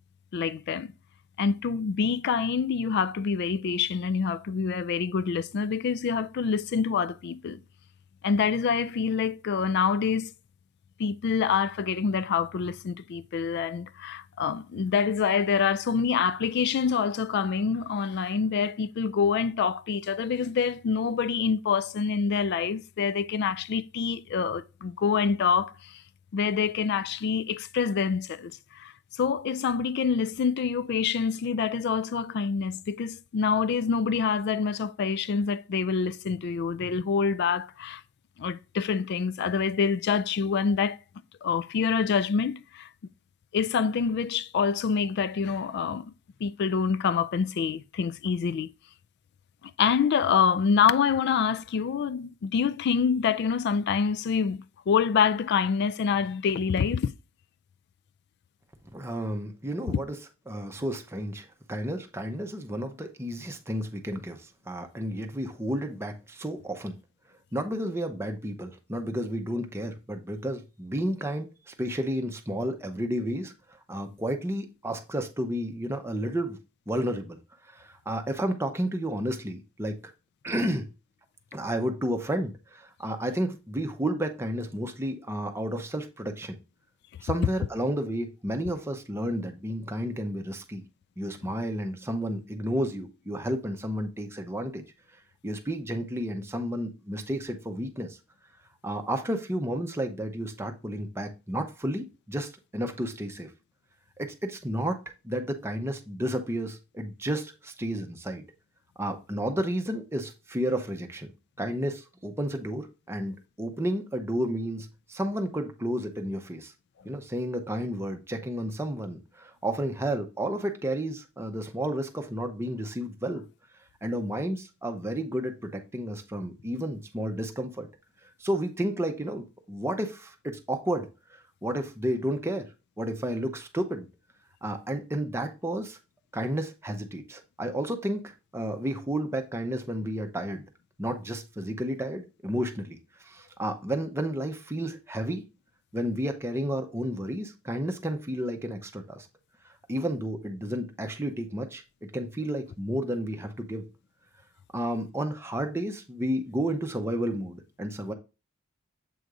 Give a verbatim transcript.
like them. And to be kind, you have to be very patient and you have to be a very good listener, because you have to listen to other people. And that is why I feel like uh, nowadays people are forgetting that how to listen to people. And um, that is why there are so many applications also coming online where people go and talk to each other, because there's nobody in person in their lives where they can actually te- uh, go and talk, where they can actually express themselves. So if somebody can listen to you patiently, that is also a kindness, because nowadays nobody has that much of patience that they will listen to you. They'll hold back or different things, otherwise they'll judge you. And that uh, fear or judgment is something which also make that, you know um, people don't come up and say things easily. And um, now I want to ask you, do you think that, you know sometimes we hold back the kindness in our daily lives? Um, you know what is uh, so strange? Kindness, kindness is one of the easiest things we can give, uh, and yet we hold it back so often. Not because we are bad people, not because we don't care, but because being kind, especially in small everyday ways, uh, quietly asks us to be, you know, a little vulnerable. Uh, if I'm talking to you honestly, like I would to a friend, uh, I think we hold back kindness mostly uh, out of self protection. Somewhere along the way, many of us learned that being kind can be risky. You smile and someone ignores you. You help and someone takes advantage. You speak gently and someone mistakes it for weakness. Uh, after a few moments like that, you start pulling back, not fully, just enough to stay safe. It's it's not that the kindness disappears; it just stays inside. Uh, another reason is fear of rejection. Kindness opens a door, and opening a door means someone could close it in your face. You know, saying a kind word, checking on someone, offering help, all of it carries uh, the small risk of not being received well. And our minds are very good at protecting us from even small discomfort. So we think like, you know, what if it's awkward? What if they don't care? What if I look stupid? Uh, and in that pause, kindness hesitates. I also think uh, we hold back kindness when we are tired, not just physically tired, emotionally. Uh, when when life feels heavy, when we are carrying our own worries, kindness can feel like an extra task. Even though it doesn't actually take much, it can feel like more than we have to give. Um, on hard days, we go into survival mode, and survival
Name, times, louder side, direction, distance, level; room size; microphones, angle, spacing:
voice 1, 0.3-0.9 1.4-7.6 8.2-10.3 11.0-26.0 26.3-38.0 38.4-41.0 41.4-42.9 43.5-46.1 46.4-48.7 49.8-57.1, left 6 dB, 50° left, 0.3 m, -26 dB
voice 2, 58.9-60.1 60.5-67.0 67.5-73.5 73.9-76.6 76.9-77.4 77.7-80.0 80.4-80.8 81.5-86.6 87.2-90.8 91.2-94.8 95.4-98.2 98.8-103.5 104.2-105.0 105.2-108.5 109.0-111.3 111.6-116.7 117.0-123.4 124.0-127.9 128.4-132.7 133.0-134.1 134.6-136.0 136.3-140.6 141.0-143.0 143.2-145.4 145.9-149.3 149.9-151.8 152.1-153.9 154.7-158.1, equal, 10° right, 0.7 m, -31 dB
7.7 x 2.6 x 4.7 m
head